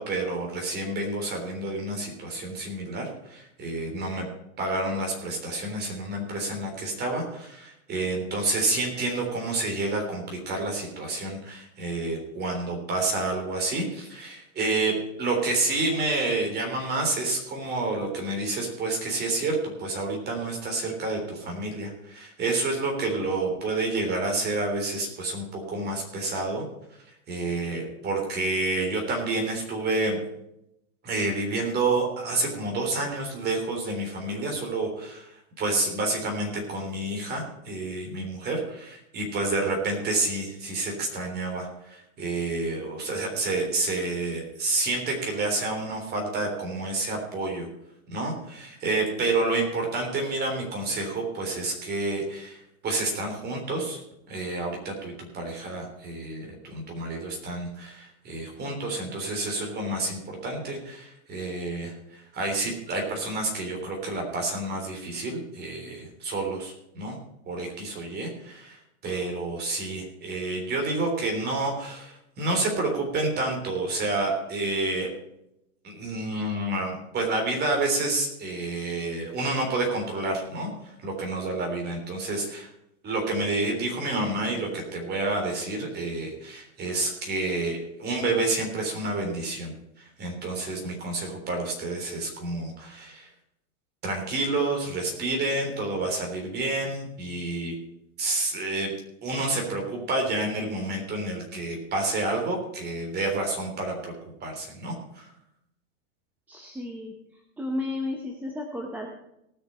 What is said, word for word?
pero recién vengo saliendo de una situación similar. Eh, no me pagaron las prestaciones en una empresa en la que estaba. Eh, entonces sí entiendo cómo se llega a complicar la situación eh, cuando pasa algo así. Eh, lo que sí me llama más es como lo que me dices, pues que sí es cierto, pues ahorita no estás cerca de tu familia. Eso es lo que lo puede llegar a ser a veces pues un poco más pesado, eh, porque yo también estuve eh, viviendo hace como dos años lejos de mi familia, solo pues básicamente con mi hija eh, y mi mujer, y pues de repente sí, sí se extrañaba. Eh, o sea, se, se siente que le hace a uno falta como ese apoyo, ¿no? Eh, pero lo importante, mira, mi consejo, pues es que pues están juntos. Eh, ahorita tú y tu pareja, eh, tu, tu marido están eh, juntos, entonces eso es lo más importante. Eh, hay, sí, hay personas que yo creo que la pasan más difícil eh, solos, ¿no? Por X o Y, pero sí, eh, yo digo que no, no se preocupen tanto, o sea, eh, mm, pues la vida a veces eh, uno no puede controlar, ¿no? Lo que nos da la vida. Entonces, lo que me dijo mi mamá y lo que te voy a decir eh, es que un bebé siempre es una bendición. Entonces, mi consejo para ustedes es como tranquilos, respiren, todo va a salir bien y eh, uno se preocupa ya en el momento en el que pase algo que dé razón para preocuparse, ¿no? Sí, tú me, me hiciste acordar.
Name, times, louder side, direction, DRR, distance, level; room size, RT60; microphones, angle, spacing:
voice 1, 0.0-4.2 4.6-26.6 27.3-30.2 31.0-35.3 35.6-47.7 48.1-54.0 54.3-67.2 67.5-75.1 75.8-82.7 83.0-89.7 90.0-93.3 94.0-97.8 98.2-98.9 99.2-104.1 104.4-105.3, right 2 dB, 20° right, 1 dB, 3.6 m, -29 dB
voice 2, 106.5-107.1 107.6-109.2, left 2 dB, 5° right, 1 dB, 0.8 m, -33 dB
18.0 x 6.7 x 5.5 m, 0.82 s
supercardioid pair, 155°, 43 cm